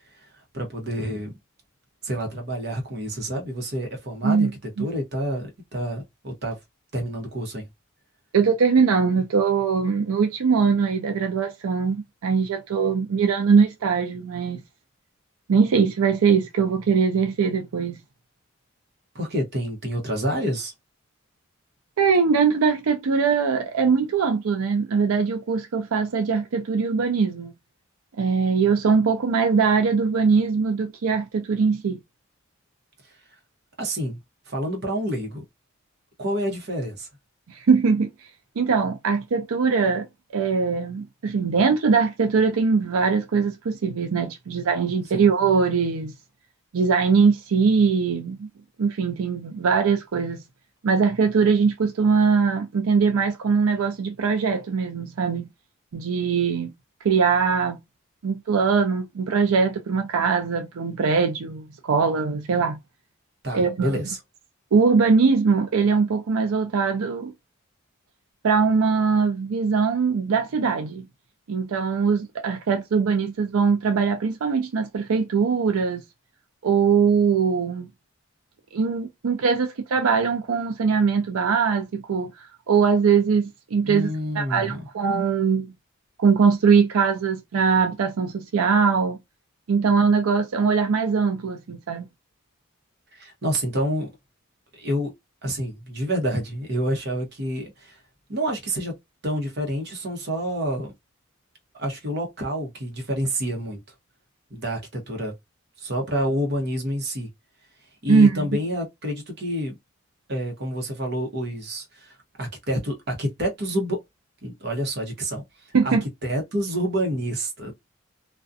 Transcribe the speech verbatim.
para poder, sei lá, trabalhar com isso, sabe? Você é formada em Hum. arquitetura e tá, e tá, ou tá terminando o curso aí? Eu tô terminando, eu tô no último ano aí da graduação, aí já tô mirando no estágio, mas nem sei se vai ser isso que eu vou querer exercer depois. Por quê? Tem, tem outras áreas? É, dentro da arquitetura é muito amplo, né? Na verdade, o curso que eu faço é de arquitetura e urbanismo. É, e eu sou um pouco mais da área do urbanismo do que a arquitetura em si. Assim, falando para um leigo, qual é a diferença? Então, a arquitetura, é, assim, dentro da arquitetura tem várias coisas possíveis, né? Tipo design de Sim. interiores, design em si, enfim, tem várias coisas. Mas a arquitetura a gente costuma entender mais como um negócio de projeto mesmo, sabe? De criar um plano, um projeto para uma casa, para um prédio, escola, sei lá. Tá, beleza. O urbanismo, ele é um pouco mais voltado para uma visão da cidade. Então, os arquitetos urbanistas vão trabalhar principalmente nas prefeituras ou em empresas que trabalham com saneamento básico, ou às vezes empresas que trabalham Hum, com, com construir casas para habitação social. Então, é um negócio, é um olhar mais amplo, assim, sabe? nossa, então eu, assim, de verdade, eu achava que, não acho que seja tão diferente, são só, acho que o local que diferencia muito da arquitetura só para o urbanismo em si. E Hum. também acredito que, é, como você falou, os arquiteto, arquitetos, urba- olha só a dicção, arquitetos urbanistas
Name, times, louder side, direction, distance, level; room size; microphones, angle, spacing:
voice 1, 0.5-1.4 2.0-4.5 4.8-6.6 6.9-7.6 19.1-20.7 33.8-34.2 34.5-35.4 36.2-37.1 45.1-45.2 63.4-64.2 83.9-84.8 93.1-94.1 94.7-95.1 95.4-98.0 98.3-98.9 99.2-100.9 101.8-103.8 104.5-105.3 105.8-107.3 108.0-109.8 110.3-112.1 112.4-114.0 114.4-115.4 115.8-116.0 116.2-117.7, equal, 50° right, 0.8 m, -28 dB
voice 2, 8.3-14.6 15.5-18.0 22.0-27.5 28.2-32.0 37.5-38.1 38.6-40.1 40.3-46.1 46.7-48.5 48.8-50.4 50.8-55.5 55.9-56.7 57.0-57.8 58.2-62.8 63.5-64.0 64.7-67.3 68.4-71.0 71.5-76.0 76.6-77.9 78.7-85.7 86.2-89.2 89.7-92.1 108.1-108.5 115.7-116.0, right 5 dB, 85° right, 0.5 m, -21 dB
2.4 x 2.2 x 2.5 m
head